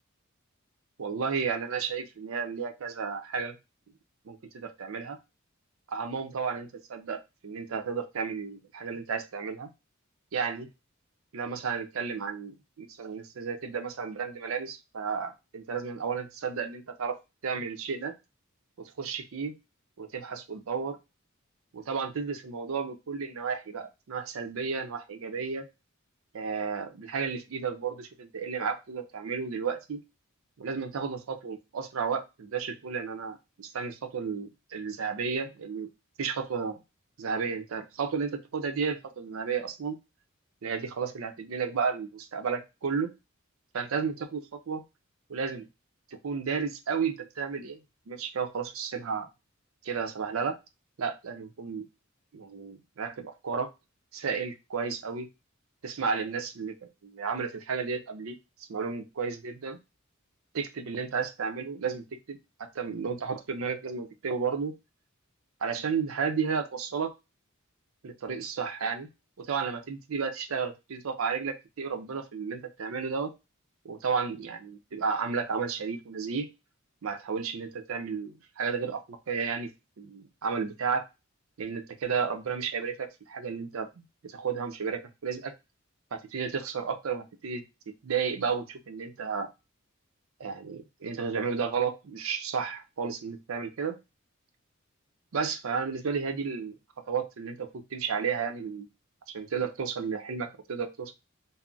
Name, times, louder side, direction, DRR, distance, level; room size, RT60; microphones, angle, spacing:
voice 1, 1.0-3.6 4.3-5.2 5.9-9.7 10.3-10.7 11.3-17.2 17.4-18.1 18.8-19.5 20.0-21.0 21.7-25.6 26.3-30.0 30.6-35.9 36.2-36.8 37.2-40.0 40.6-43.1 43.7-44.8 45.3-45.7 46.1-47.8 48.1-49.3 49.8-50.6 51.0-51.9 52.3-53.7 54.1-55.3 55.8-56.7 57.0-58.4 58.7-59.8 60.5-64.7 65.6-67.1 68.0-69.1 69.4-73.3 73.8-76.5 77.0-79.7 80.0-81.0 81.6-85.5 86.1-89.5 90.4-94.0 95.3-96.8 97.1-98.9 99.3-101.1, right 5 dB, 75° right, 7 dB, 0.5 m, -33 dB
2.3 x 2.0 x 3.7 m, 0.25 s
head